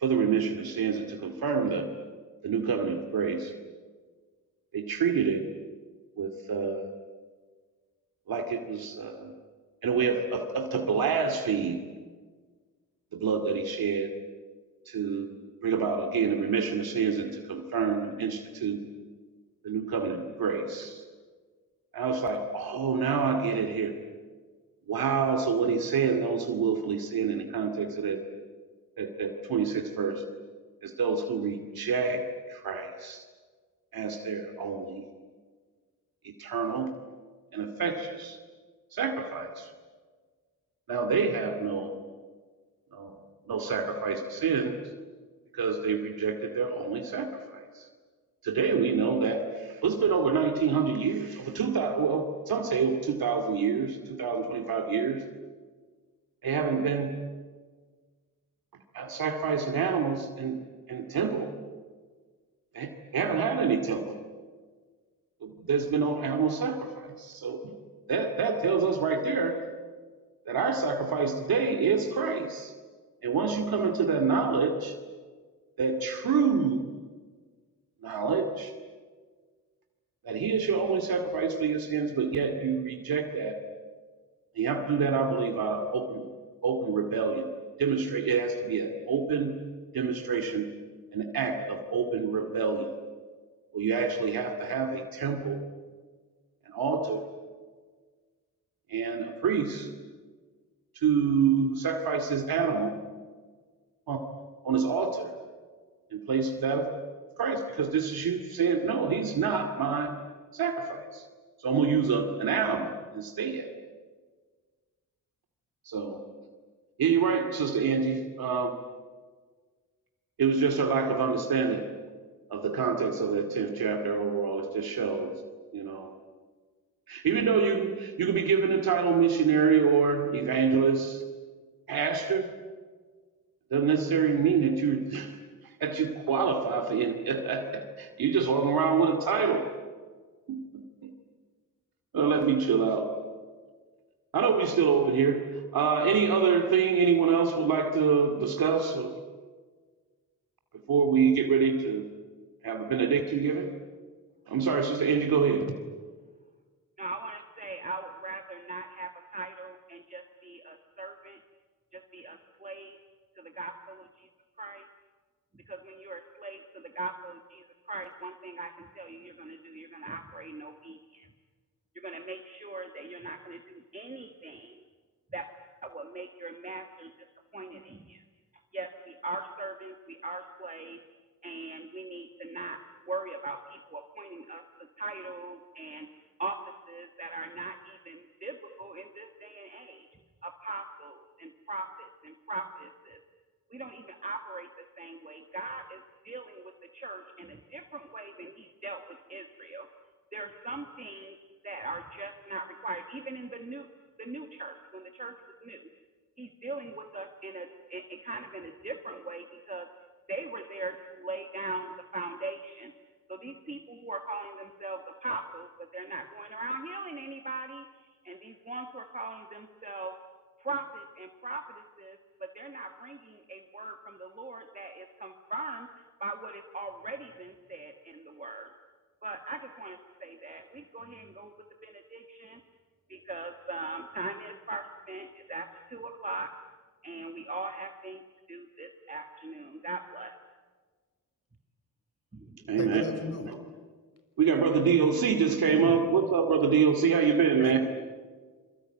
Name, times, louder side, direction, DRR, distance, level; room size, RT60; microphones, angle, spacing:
voice 1, 0.0-1.9 2.4-3.5 4.7-5.4 6.2-6.9 8.3-9.3 9.8-11.8 13.1-14.1 14.9-15.3 15.6-18.8 19.6-21.0 21.9-23.9 24.9-28.2 29.0-30.2 30.8-33.2 33.9-35.0 36.2-36.9 37.5-38.4 38.9-39.7 40.9-41.9 42.9-43.2 43.5-44.8 45.5-47.9 48.4-55.2 56.4-57.2 58.9-60.6 60.9-61.5 62.7-64.1 65.4-67.7 68.1-69.6 70.5-72.7 73.2-75.0 75.8-76.9 78.0-78.7 80.2-83.6 84.6-86.3 86.6-87.5 87.8-89.6 89.9-90.7 91.1-92.9 93.7-95.6 96.7-97.2 98.9-99.9 101.0-102.9 104.1-104.2 104.6-105.3 106.1-106.9 107.4-110.1 110.5-111.3 111.6-113.7 115.9-116.2 117.0-118.7 120.4-121.9 122.5-125.3 125.7-126.1 127.1-131.2 131.9-132.5 133.7-135.4 135.8-139.7 140.5-141.1 142.1-143.1 144.3-149.2 150.9-152.1 152.6-153.7 154.5-155.8 242.7-243.0 243.5-243.6 244.4-247.8, right 6 dB, 85° right, 4 dB, 2.4 m, -27 dB
voice 2, 157.0-161.4 161.9-163.0 163.4-164.3 164.6-164.9 165.5-171.3 171.9-174.8 175.3-175.5 175.8-177.3 177.5-178.2 178.7-181.0 181.4-182.8 183.1-186.1 186.4-186.6 186.9-193.2 193.7-199.9 200.3-201.4 201.6-203.9 204.2-205.4 205.6-205.8 206.4-209.9 210.3-212.9 213.3-220.2 220.6-228.8 229.2-231.5 231.8-232.6 233.1-236.5 237.0-238.2 238.5-240.4 242.3-242.7, right 3 dB, 20° right, 5 dB, 2.1 m, -40 dB
voice 3, 242.8-243.5 245.6-246.0 247.6-247.8, left 3 dB, 45° left, 7 dB, 5.8 m, -35 dB
27.5 x 23.5 x 9.1 m, 1.5 s
cardioid pair, 70°, 35 cm